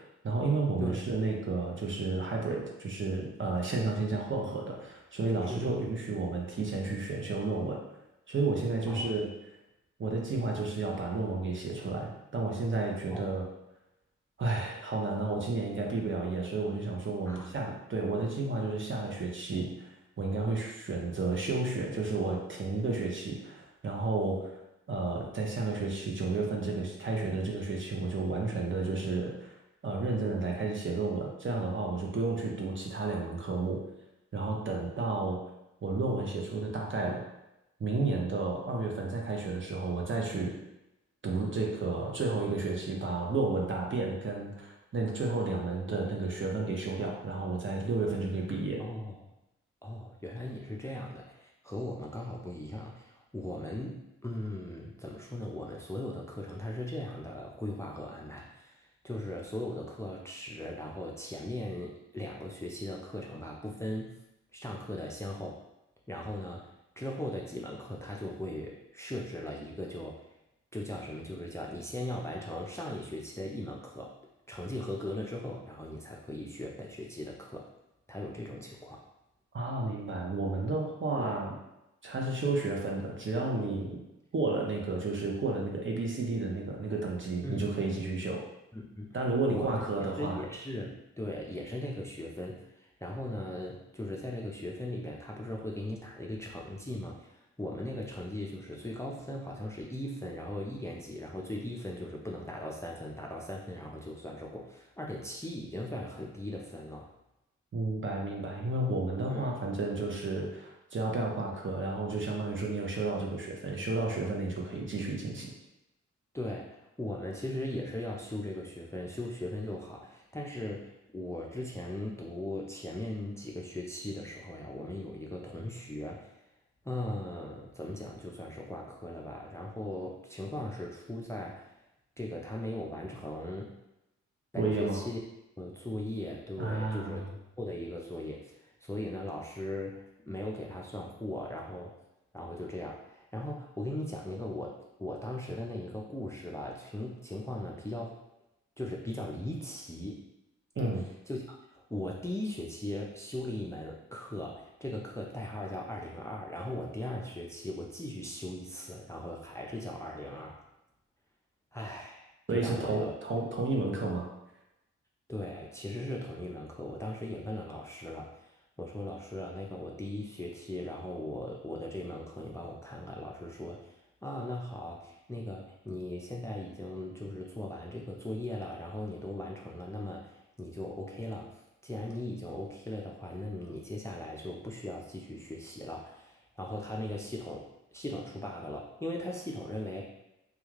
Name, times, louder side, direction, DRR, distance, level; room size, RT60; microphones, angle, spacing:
voice 1, 0.0-7.8 8.3-9.3 10.0-13.5 14.4-24.5 24.9-29.6 29.8-33.8 34.3-35.4 35.8-37.2 37.8-40.5 41.2-48.8 79.5-81.6 82.0-84.0 84.3-88.5 89.1-90.4 107.7-115.5 134.6-135.0 136.6-137.3 150.8-151.1 162.5-164.3, right 3 dB, 40° right, 0 dB, 0.7 m, -32 dB
voice 2, 5.4-5.7 8.9-9.1 13.1-13.3 17.3-17.5 32.5-32.6 41.8-42.1 48.8-49.2 49.8-64.2 64.5-65.6 66.1-70.3 70.7-74.2 74.5-77.7 78.1-79.0 81.2-81.3 87.4-87.7 88.7-89.2 89.5-89.9 90.2-107.1 109.3-109.5 116.3-126.3 126.8-131.7 132.2-133.7 134.5-135.2 135.6-137.3 137.6-141.9 142.3-148.2 148.8-150.2 151.3-160.6 161.7-163.1 165.3-190.0, left 1 dB, 10° left, -2 dB, 0.5 m, -39 dB
2.4 x 2.3 x 3.2 m, 0.90 s
supercardioid pair, 40°, 31 cm